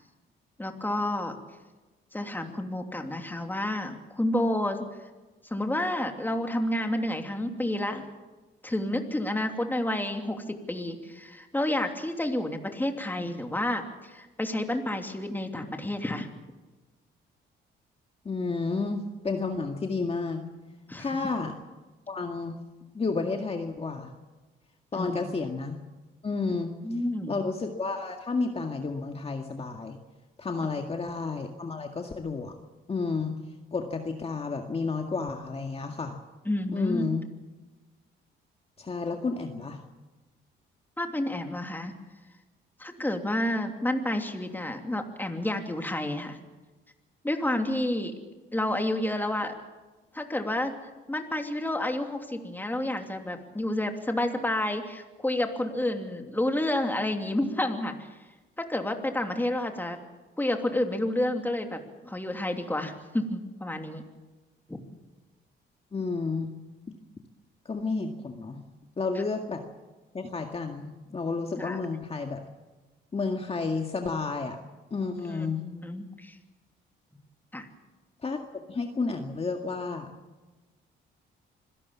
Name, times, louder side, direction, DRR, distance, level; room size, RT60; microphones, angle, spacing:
voice 1, 0.6-1.4 2.1-5.1 5.4-8.0 8.6-16.3 20.9-21.1 25.0-25.3 26.8-27.4 36.4-37.2 41.0-41.9 42.8-46.4 47.2-48.2 48.5-49.5 50.1-50.7 51.1-58.1 58.6-60.0 60.4-64.0 64.7-64.8 71.6-71.8 75.2-76.4 77.5-77.7, left 1 dB, 10° left, 4 dB, 2.9 m, -30 dB
voice 2, 18.3-20.4 21.0-21.5 22.1-22.6 22.9-24.1 24.9-25.8 26.2-26.7 27.3-30.0 30.4-32.5 32.9-33.3 33.7-36.2 36.7-37.3 38.8-39.8 65.9-66.5 67.7-68.6 69.0-69.6 70.1-72.4 73.1-74.6 74.9-75.6 78.2-80.1, left 4 dB, 30° left, 3 dB, 2.0 m, -31 dB
25.5 x 17.5 x 7.3 m, 1.2 s
cardioid pair, 90°, 20 cm